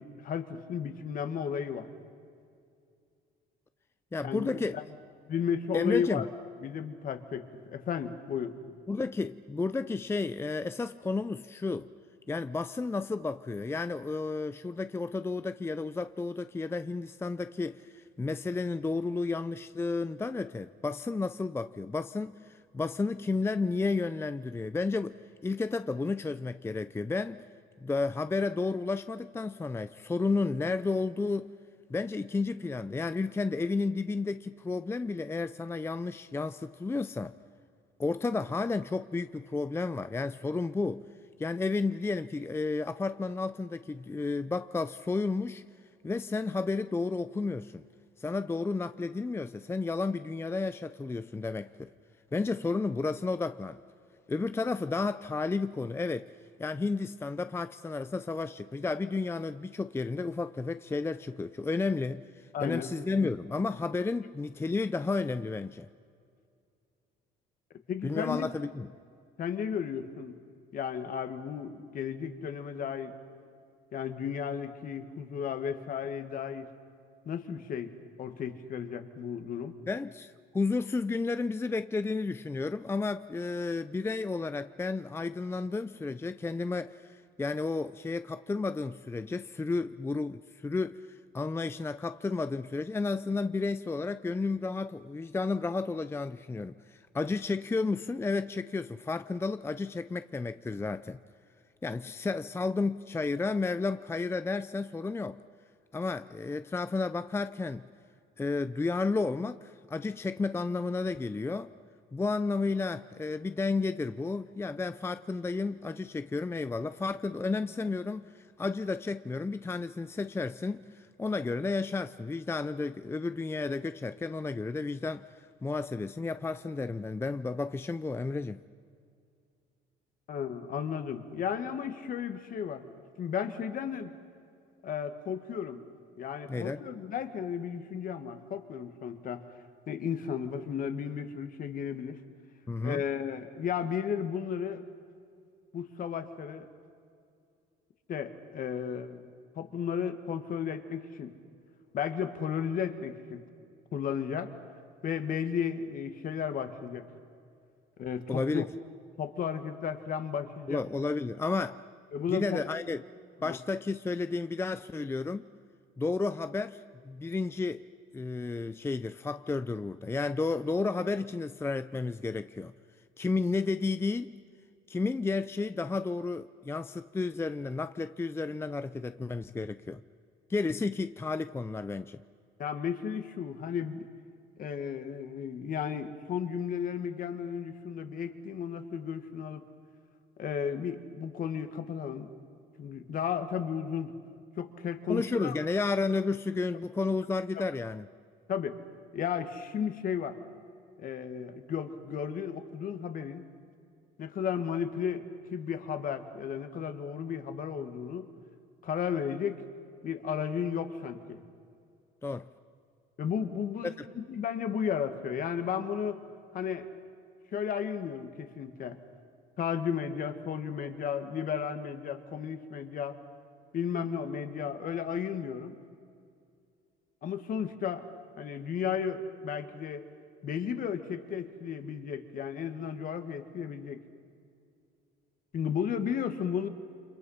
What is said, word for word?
haritasının biçimlenme olayı var. Ya yani buradaki bilmesi olayı var. Bir de bu perspektif. Efendim buyurun. Buradaki buradaki şey esas konumuz şu. Yani basın nasıl bakıyor? Yani e, şuradaki Orta Doğu'daki ya da Uzak Doğu'daki ya da Hindistan'daki meselenin doğruluğu yanlışlığından öte basın nasıl bakıyor? Basın basını kimler niye yönlendiriyor? Bence ilk etapta bunu çözmek gerekiyor. Ben da, habere doğru ulaşmadıktan sonra sorunun nerede olduğu bence ikinci planda. Yani ülkende evinin dibindeki problem bile eğer sana yanlış yansıtılıyorsa ortada halen çok büyük bir problem var. Yani sorun bu. Yani evin diyelim ki e, apartmanın altındaki e, bakkal soyulmuş ve sen haberi doğru okumuyorsun. Sana doğru nakledilmiyorsa sen yalan bir dünyada yaşatılıyorsun demektir. Bence sorunun burasına odaklan. Öbür tarafı daha tali bir konu. Evet yani Hindistan'da Pakistan arasında savaş çıkmış. Daha bir dünyanın birçok yerinde ufak tefek şeyler çıkıyor. Çok önemli. Aynen. Önemsiz demiyorum ama haberin niteliği daha önemli bence. Peki, bilmem anlatabildim mi? Sen ne görüyorsun? Yani abi bu gelecek döneme dair yani dünyadaki huzura vesaireye dair nasıl bir şey ortaya çıkaracak bu durum? Ben huzursuz günlerin bizi beklediğini düşünüyorum ama e, birey olarak ben aydınlandığım sürece kendime yani o şeye kaptırmadığım sürece sürü grup sürü anlayışına kaptırmadığım sürece en azından bireysel olarak gönlüm rahat, vicdanım rahat olacağını düşünüyorum. Acı çekiyor musun? Evet çekiyorsun. Farkındalık acı çekmek demektir zaten. Yani saldım çayıra, Mevlam kayıra dersen sorun yok. Ama etrafına bakarken e, duyarlı olmak acı çekmek anlamına da geliyor. Bu anlamıyla e, bir dengedir bu. Yani ben farkındayım, acı çekiyorum eyvallah. Farkında önemsemiyorum, acı da çekmiyorum. Bir tanesini seçersin, ona göre de yaşarsın. Vicdanı da öbür dünyaya da göçerken ona göre de vicdan muhasebesini yaparsın derim ben. Ben bakışım bu Emreciğim. Ha, anladım. Yani ama şöyle bir şey var. Şimdi ben şeyden de e, korkuyorum. Yani Neyden? korkuyorum derken de bir düşüncem var. Korkmuyorum sonuçta. Ne insanın başımda bin bir sürü şey gelebilir. Hı hı. E, ya birileri bunları bu savaşları işte e, toplumları kontrol etmek için belki de polarize etmek için kullanacak ve belli şeyler başlayacak. E, toplu, olabilir. Toplu hareketler falan başlayacak. Olabilir ama e, yine de aynı baştaki söylediğim bir daha söylüyorum. Doğru haber birinci e, şeydir, faktördür burada. Yani do doğru haber için ısrar etmemiz gerekiyor. Kimin ne dediği değil, kimin gerçeği daha doğru yansıttığı üzerinden, naklettiği üzerinden hareket etmemiz gerekiyor. Gerisi iki tali konular bence. Ya mesele şu, hani e, yani son cümlelerime gelmeden önce şunu da bir ekleyeyim, ondan sonra görüşünü alıp e, bir, bu konuyu kapatalım. Çünkü daha tabii uzun, çok konuşuruz ama gene yarın öbürsü gün bu konu uzar gider yani. Tabii. Ya şimdi şey var, e, gör, gördüğün, okuduğun haberin ne kadar manipülatif bir haber ya da ne kadar doğru bir haber olduğunu karar verecek bir aracın yok sanki. Doğru. Ve bu, bu, bu evet. bence bu yaratıyor. Yani ben bunu hani şöyle ayırmıyorum kesinlikle. Sağcı medya, solcu medya, liberal medya, komünist medya, bilmem ne medya öyle ayırmıyorum. Ama sonuçta hani dünyayı belki de belli bir ölçekte etkileyebilecek, yani en azından coğrafya etkileyebilecek. Çünkü buluyor, biliyorsun bunu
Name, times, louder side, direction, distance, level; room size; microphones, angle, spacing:
voice 1, 0.0-1.9 4.2-4.8 5.3-6.3 6.6-8.6 62.5-62.9 67.9-68.5 69.4-70.4 70.7-73.2 73.9-76.7 77.3-77.9 78.2-79.7 130.3-132.8 133.2-134.2 134.8-135.8 136.2-139.4 139.9-142.2 142.8-144.8 145.7-146.7 148.1-149.3 149.6-151.3 151.9-153.4 153.9-154.5 155.0-157.1 158.0-158.7 159.2-160.8 162.1-162.6 163.4-163.5 182.6-184.1 184.6-189.6 190.4-192.3 192.8-194.1 194.6-195.6 198.5-198.8 199.1-200.4 201.0-203.4 204.2-205.2 205.5-208.3 208.8-209.6 210.0-211.4 213.2-216.2 216.5-216.9 217.5-219.0 219.6-223.2 223.7-225.7 227.2-228.1 228.4-230.1 230.4-234.0 235.5-236.7, left 7 dB, 55° left, 2.0 m, -34 dB
voice 2, 4.1-4.7 5.7-6.3 8.9-11.9 12.3-27.4 27.8-31.5 31.9-37.3 38.0-41.0 41.4-45.6 46.0-47.8 48.2-51.9 52.3-53.8 54.3-56.3 56.6-65.9 68.0-68.9 79.9-101.2 101.8-105.4 105.9-107.8 108.4-111.7 112.1-128.6 136.5-136.8 142.7-143.0 158.3-158.7 160.7-161.8 162.3-163.0 163.4-165.5 166.0-167.8 168.1-172.7 173.2-174.4 174.9-180.0 180.5-182.2 195.1-198.1 212.2-212.5 213.8-213.9, left 3 dB, 15° left, 0.5 m, -32 dB
29.5 x 26.0 x 5.8 m
cardioid pair, 110°, 17 cm